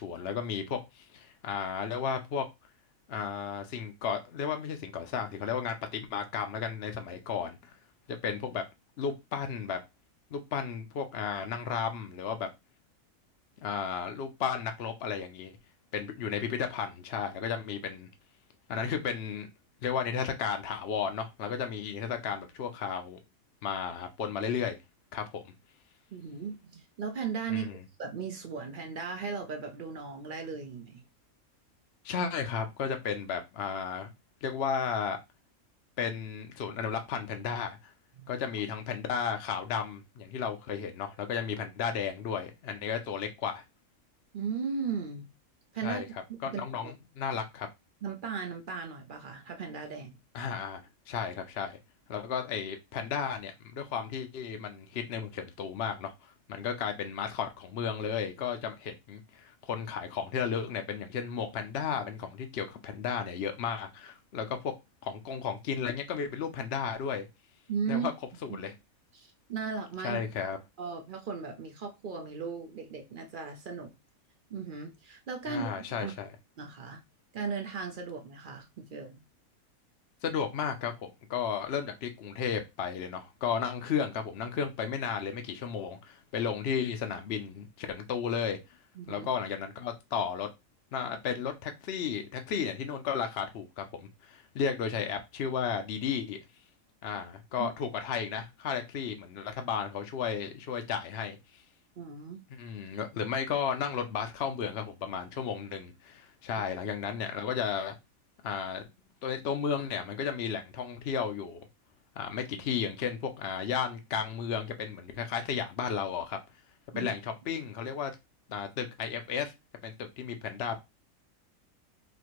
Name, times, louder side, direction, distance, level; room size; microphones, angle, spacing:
voice 1, 0.0-2.4 3.1-7.7 8.2-8.6 9.0-9.8 10.3-12.5 13.6-15.5 15.9-18.1 18.7-19.5 19.8-23.2 23.6-24.8 25.1-25.5 27.5-27.8 32.0-34.1 34.4-35.2 36.0-37.9 38.3-43.6 45.8-46.1 46.4-47.7 50.3-50.8 51.1-51.8 52.1-64.7 65.0-67.3 67.9-68.1 68.4-68.7 70.0-70.6 75.5-76.3 80.2-88.6 89.1-90.5 90.9-96.4 97.0-101.6 102.5-107.9 108.4-108.8 109.2-111.6 112.2-116.4 116.9-118.1 118.5-119.5 119.8-120.8, left 7 dB, 60° left, 0.7 m, -34 dB
voice 2, 26.1-27.7 28.0-31.0 38.2-38.3 44.3-45.3 45.7-46.0 46.3-46.9 48.0-50.2 67.7-68.1 68.5-68.6 69.1-70.2 70.8-73.9 74.5-76.1 76.6-77.0 77.3-79.2 89.0-89.3 97.6-97.7 102.0-102.4 116.9-117.1, right 6 dB, 65° right, 0.5 m, -37 dB
4.2 x 2.7 x 2.9 m
omnidirectional pair, 1.5 m